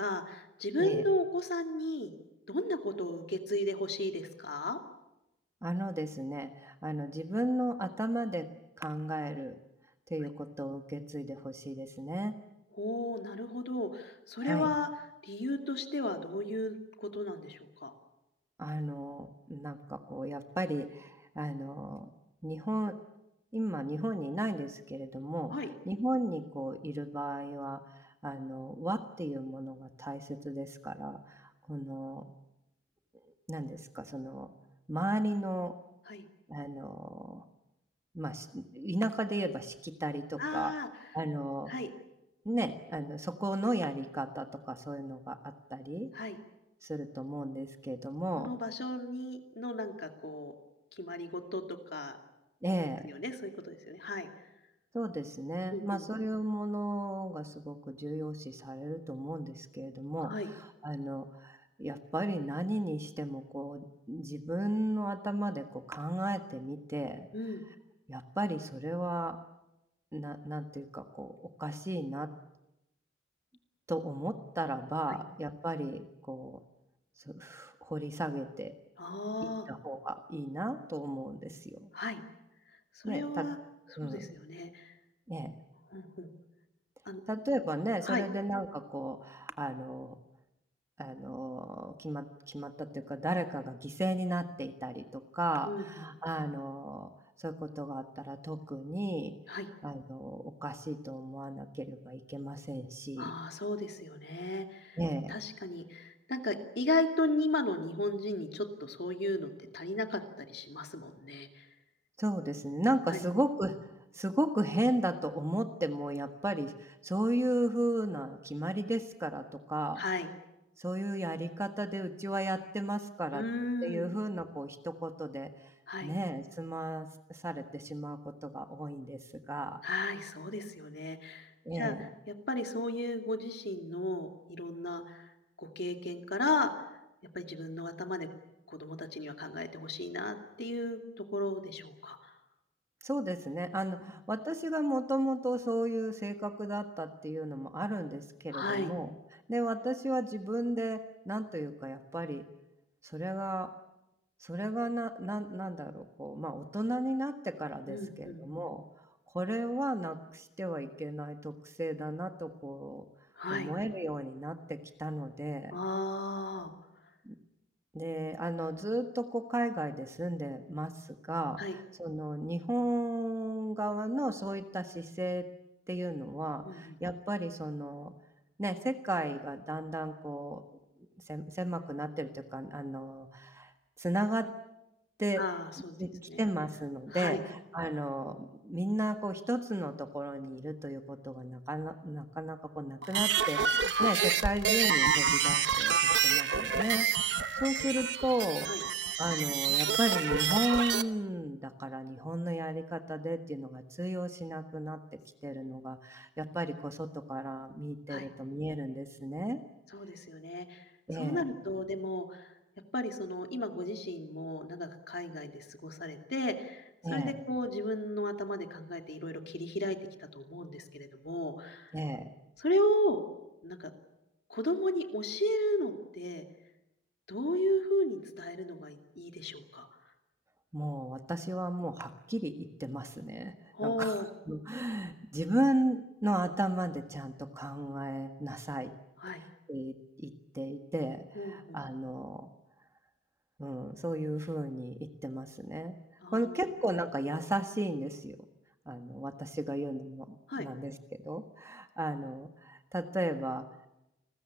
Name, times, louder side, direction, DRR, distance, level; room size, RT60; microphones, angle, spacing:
voice 1, 0.0-2.1 2.5-4.8 10.2-10.3 12.8-14.9 15.2-16.7 17.0-17.9 25.5-25.7 36.1-36.3 40.4-40.9 41.7-41.9 46.1-46.4 48.4-50.5 51.0-51.6 51.9-52.2 53.0-54.3 55.7-56.1 60.2-60.5 67.3-67.6 75.1-75.2 79.0-79.7 81.9-82.2 83.0-83.6 84.0-84.9 85.9-86.3 87.1-87.2 88.0-88.2 95.6-96.1 99.5-99.7 103.2-105.0 105.3-111.7 113.1-113.2 120.0-120.3 123.3-124.1 125.9-126.1 129.8-131.9 132.3-135.3 135.6-136.9 137.3-138.3 138.7-142.2 144.0-144.1 148.5-148.9 157.9-158.4 163.4-163.7 165.7-166.7 171.6-171.8 176.6-177.0 185.4-186.4 187.1-187.4 198.7-198.8 208.1-208.3 209.9-210.8 211.2-212.5 212.9-216.8 217.1-221.9 222.6-223.2 223.6-223.9 224.5-226.4 227.3-229.9 233.7-234.3 239.2-239.4 241.3-241.8 246.2-246.5 250.5-250.7, left 1 dB, 60° left, 5 dB, 2.6 m, -34 dB
voice 2, 5.6-8.5 8.8-9.5 10.1-12.3 14.4-14.7 18.6-22.1 22.4-23.0 23.5-25.5 25.8-32.2 33.5-34.5 34.9-35.7 36.5-37.4 38.1-40.7 41.1-41.7 42.4-46.1 46.8-48.5 52.6-53.1 54.9-67.3 68.1-69.4 70.1-72.3 73.9-76.6 77.3-78.7 79.7-81.9 83.0-83.5 84.0-84.3 85.3-85.5 87.3-90.1 91.0-97.1 97.4-99.3 99.8-103.3 105.0-105.4 112.2-113.8 114.1-120.0 120.8-123.4 123.8-125.5 126.0-129.2 129.5-129.8 131.6-132.1 143.0-152.4 153.0-153.7 154.4-158.8 159.3-163.0 163.5-165.8 167.2-167.3 167.9-175.5 175.9-178.1 178.6-180.6 181.3-183.7 184.0-184.5 185.2-185.4 186.0-186.1 186.4-195.9 196.2-198.7 199.2-205.0 205.4-209.6 211.1-211.4 217.0-217.3 221.9-222.3 230.7-233.5 233.8-238.9 239.7-242.5 243.6-246.0 246.3-248.4 248.9-250.9 251.2-253.6, right 1 dB, 15° right, 7 dB, 1.5 m, -35 dB
sound 1, 193.0-201.0, right 7 dB, 80° right, 1.1 m, -28 dB
30.0 x 20.5 x 8.6 m, 0.90 s
head